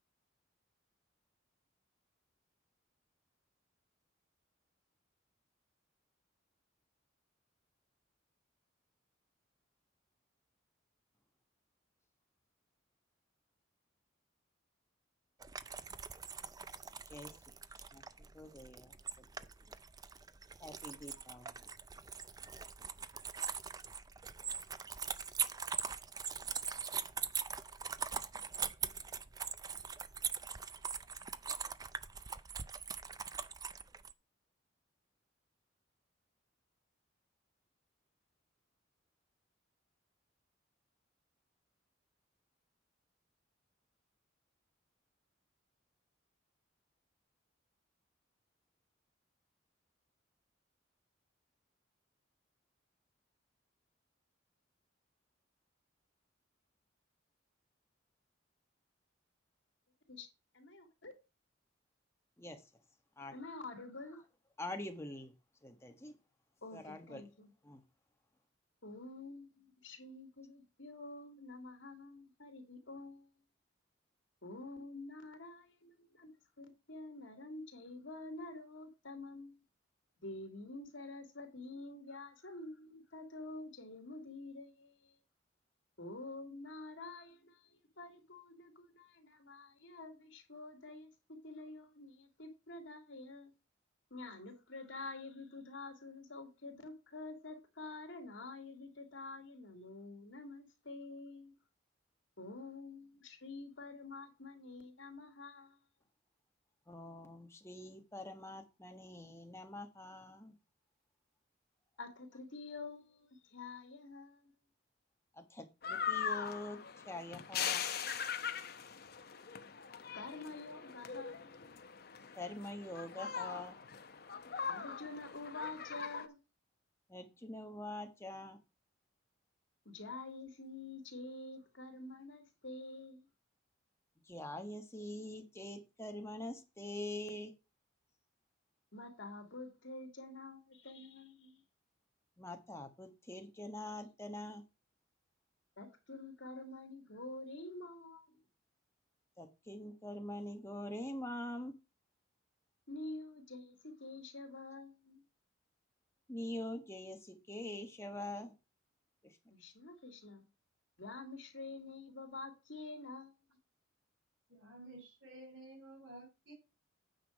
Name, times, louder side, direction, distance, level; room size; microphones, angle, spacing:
Critters creeping, 15.4-34.1, right 6 dB, 20° right, 0.4 m, -42 dB
voice 1, 17.8-19.3 20.6-21.7 62.4-62.6 63.2-63.4 64.6-65.3 65.6-66.1 66.7-67.3 67.6-67.8 106.9-110.6 115.3-117.8 122.4-123.8 127.1-128.6 134.2-137.5 142.4-144.6 149.4-151.7 156.3-158.5 159.2-159.4, left 1 dB, 15° left, 1.4 m, -45 dB
voice 2, 60.5-61.1 63.3-64.2 66.6-67.5 68.8-73.3 74.4-79.6 80.2-85.0 86.0-87.6 88.0-91.1 91.4-93.5 94.1-101.5 102.4-105.8 112.0-114.5 120.1-121.7 124.7-126.4 129.8-133.3 138.9-141.6 145.8-148.4 152.9-155.2 159.5-160.4 161.0-163.3, left 2 dB, 75° left, 2.8 m, -48 dB
sound 1, 115.8-126.3, left 7 dB, 50° left, 0.9 m, -41 dB
voice 3, 164.5-166.5, right 2 dB, 80° right, 5.4 m, -53 dB
9.4 x 6.2 x 4.7 m
head